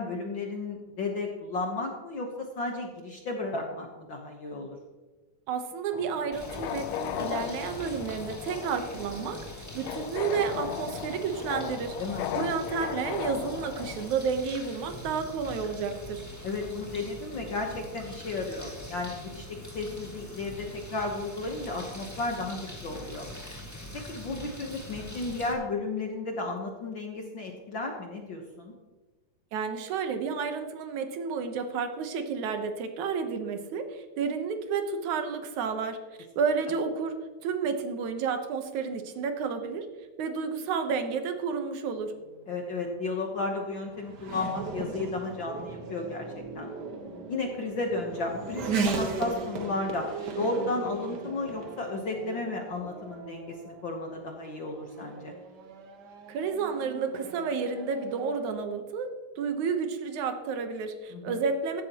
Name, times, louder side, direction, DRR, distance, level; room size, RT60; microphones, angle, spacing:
voice 1, 0.0-4.8 12.0-12.3 16.4-23.3 23.9-28.7 42.5-46.3 46.5-46.7 47.3-50.1 50.4-55.3 61.1-61.3, left 3 dB, 55° left, 1 dB, 1.4 m, -33 dB
voice 2, 5.5-9.4 9.7-12.0 12.3-16.2 29.5-36.0 36.4-37.2 37.4-39.9 40.2-42.1 56.3-61.8, right 5 dB, 80° right, 7 dB, 2.5 m, -31 dB
sound 1, 5.9-14.1, left 9 dB, 75° left, 1.7 m, -36 dB
sound 2, 6.3-25.5, equal, 10° left, 1.0 m, -43 dB
Race car auto racing / Accelerating revving vroom, 42.3-58.5, right 4 dB, 50° right, 1.2 m, -37 dB
15.0 x 12.0 x 3.0 m, 1.2 s
omnidirectional pair, 3.4 m